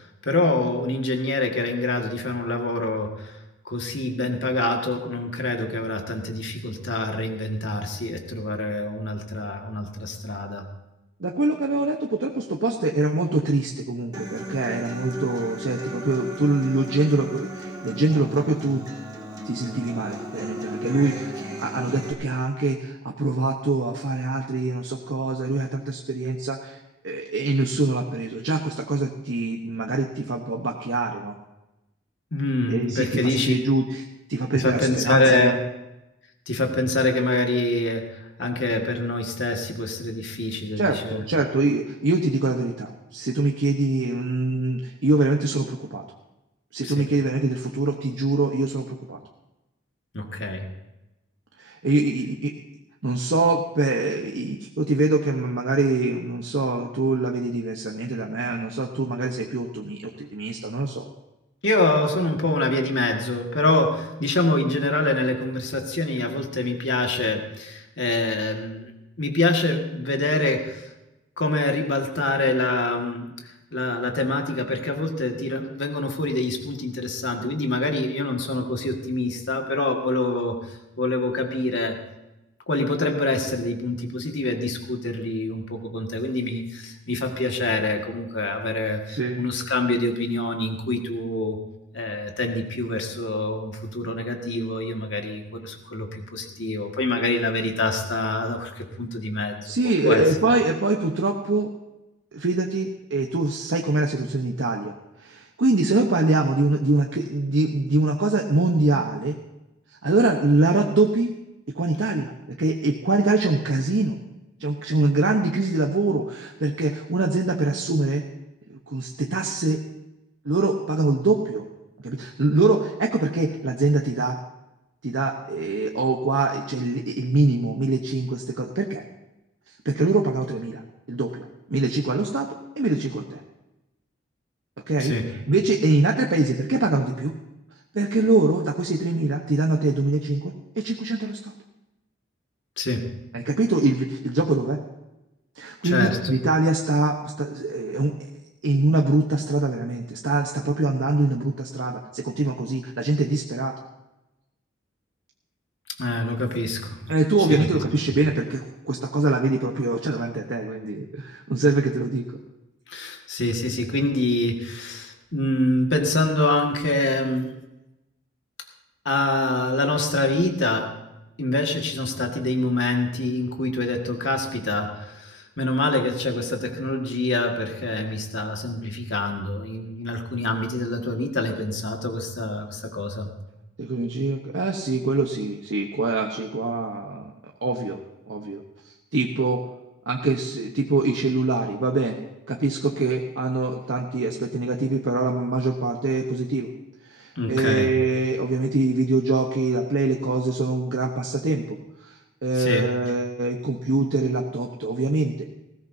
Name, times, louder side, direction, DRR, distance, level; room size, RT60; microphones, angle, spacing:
voice 1, 0.3-3.4 3.7-10.7 32.3-33.5 34.5-35.6 36.5-41.2 46.8-47.1 50.1-50.7 61.6-68.9 69.2-70.8 71.4-73.3 73.7-82.0 82.7-91.6 91.9-99.7 100.0-100.2 135.0-135.3 142.8-143.1 145.8-146.3 156.0-157.0 157.5-157.8 162.9-167.5 169.1-170.9 171.4-183.3 197.4-197.9 202.6-202.9, left 2 dB, 75° left, 3 dB, 1.8 m, -25 dB
voice 2, 11.2-18.8 19.4-26.8 27.0-31.3 32.7-34.0 34.3-35.6 40.8-46.0 46.7-49.2 51.6-52.5 53.0-61.0 89.1-89.4 99.7-101.7 102.3-104.9 105.2-109.4 110.0-111.3 111.7-112.3 112.6-114.2 114.6-118.2 118.7-119.8 120.4-121.6 122.0-124.3 125.0-129.0 129.8-130.8 131.1-132.5 132.8-133.4 134.9-135.1 135.5-137.3 137.9-141.5 143.3-144.8 145.6-148.1 148.6-153.7 157.1-162.2 183.8-187.3 187.6-188.0 188.3-189.6 190.1-192.2 192.5-196.7 197.1-201.8 202.0-205.4, right 2 dB, 80° right, 1 dB, 1.0 m, -24 dB
Human voice / Acoustic guitar, 14.1-22.1, right 1 dB, 20° right, 1.6 m, -35 dB
19.0 x 16.0 x 2.7 m, 0.95 s
head